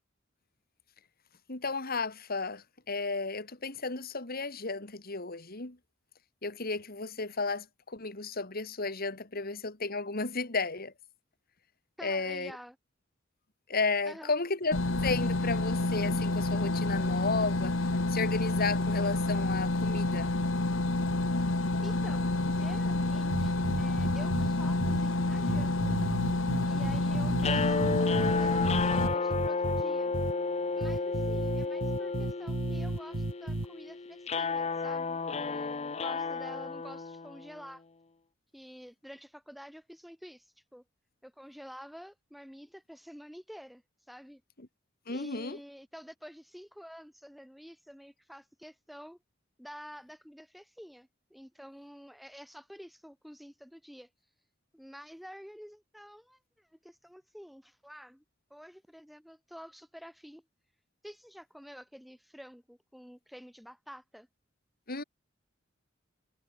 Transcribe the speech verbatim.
Então, Rafa, eh, eu tô pensando sobre a janta de hoje. Eu queria que você falasse comigo sobre a sua janta para ver se eu tenho algumas ideias. Ah, legal. Eh, Aham. como que tá sendo para você, assim, com a sua rotina nova, se organizar com relação à comida? Então, geralmente, eh, eu só cozinho na janta. E aí eu deixo, eh, o almoço para outro dia. Mas assim, é mais por questão que eu gosto da comida fresquinha, sabe? Eu gosto dela, eu não gosto de congelar. Que durante a faculdade eu fiz muito isso. Tipo, eu congelava marmita pra semana inteira, sabe? Uhum. E então, depois de cinco anos fazendo isso, eu meio que faço questão da, da comida fresquinha. Então, é, é só por isso que eu cozinho todo dia. Mas a organização é questão assim, tipo, ah, hoje, por exemplo, eu tô super afim. Não sei se você já comeu aquele frango com creme de batata.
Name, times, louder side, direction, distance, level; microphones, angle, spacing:
voice 1, 1.5-5.8 6.4-10.9 12.0-12.5 13.7-20.3 27.4-27.5 44.6-44.7 45.1-45.6 64.9-65.0, left 3 dB, 50° left, 3.0 m, -33 dB
voice 2, 12.0-12.8 14.0-14.3 21.8-26.0 26.7-30.1 30.7-37.8 38.5-40.8 41.2-43.8 44.1-44.4 45.1-49.2 49.6-54.1 54.7-58.2 58.5-60.4 61.0-64.3, equal, ahead, 5.8 m, -49 dB
sound 1, 14.7-29.1, left 2 dB, 80° left, 1.5 m, -29 dB
sound 2, 23.3-24.5 24.8-25.0 25.5-28.3 28.6-29.8 30.1-30.3 30.8-33.7, right 2 dB, 70° right, 1.3 m, -33 dB
sound 3, 27.4-37.6, left 4 dB, 35° left, 0.7 m, -32 dB
head